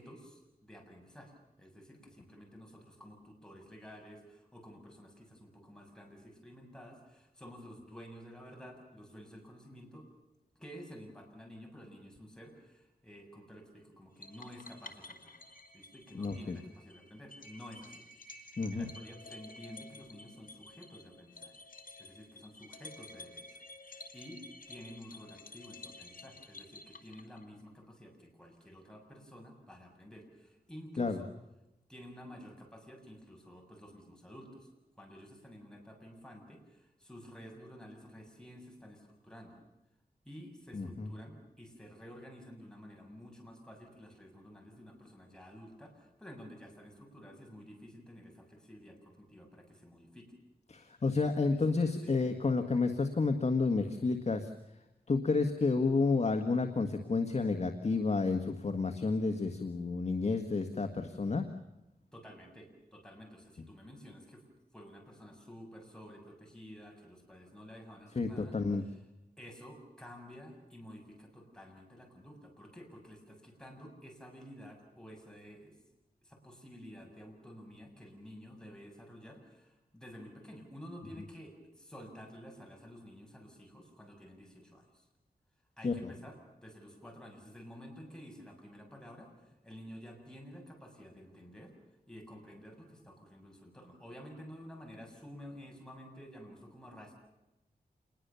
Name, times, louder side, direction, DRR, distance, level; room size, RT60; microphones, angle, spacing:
voice 1, 0.0-10.1 10.6-15.4 15.7-18.0 18.7-21.5 22.0-23.6 24.1-24.4 24.7-31.3 31.9-34.7 35.0-39.6 40.3-50.3 51.5-51.6 52.0-52.1 62.1-64.4 64.7-68.6 69.4-75.8 76.2-85.0 85.8-91.7 92.1-97.1, equal, 5° left, 1 dB, 7.0 m, -51 dB
sound 1, 14.2-27.7, left 2 dB, 60° left, 2.2 m, -52 dB
voice 2, 16.1-16.6 18.6-18.9 31.0-31.2 40.7-41.1 50.7-54.5 55.1-61.5 68.1-68.8 85.8-86.1, left 3 dB, 45° left, 6 dB, 1.7 m, -30 dB
27.5 x 21.0 x 7.0 m, 0.93 s
wide cardioid pair, 105°, 16 cm